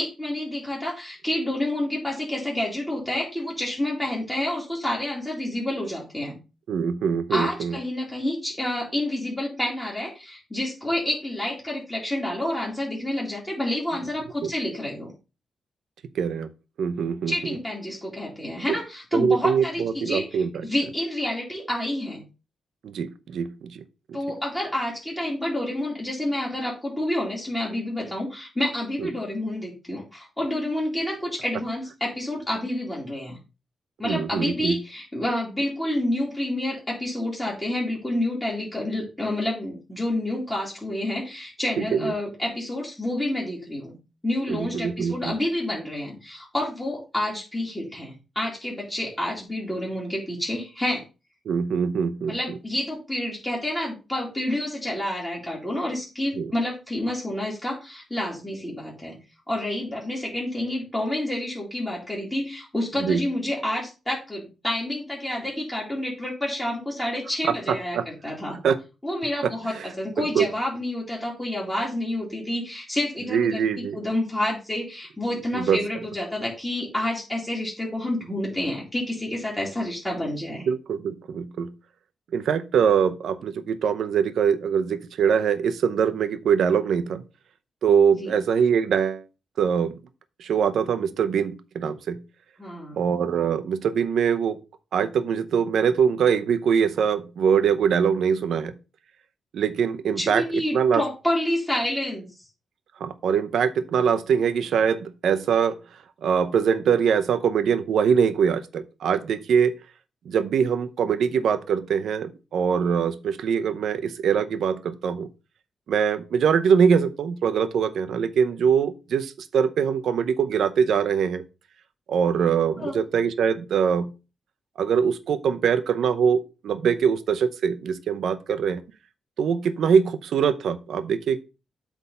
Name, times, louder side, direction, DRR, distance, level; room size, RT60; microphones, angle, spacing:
voice 1, 0.0-6.3 7.3-15.1 17.3-20.3 20.6-22.2 24.1-33.4 34.0-43.9 44.2-51.0 52.3-59.1 59.5-68.6 69.0-80.7 88.1-88.4 92.6-93.0 100.2-102.3 122.8-123.0, left 1 dB, 15° left, -4 dB, 2.7 m, -29 dB
voice 2, 6.7-7.8 14.4-14.5 16.1-16.5 16.8-17.6 19.1-20.6 22.8-23.8 24.1-24.2 29.0-29.1 34.0-34.8 41.8-42.1 44.5-45.3 51.5-52.6 56.4-56.5 63.0-63.2 67.4-68.0 68.6-68.8 69.4-69.9 70.2-70.5 73.3-74.0 75.5-75.8 80.7-81.7 82.3-87.2 87.8-89.2 89.6-90.0 90.4-92.2 93.0-94.6 94.9-98.7 99.5-100.4 100.7-101.0 103.0-105.8 106.2-109.7 110.3-115.3 115.9-121.4 122.1-124.1 124.8-128.8 129.4-131.4, right 7 dB, 80° right, 10 dB, 0.8 m, -23 dB
8.2 x 3.6 x 5.5 m, 0.30 s
cardioid pair, 110°, 0 cm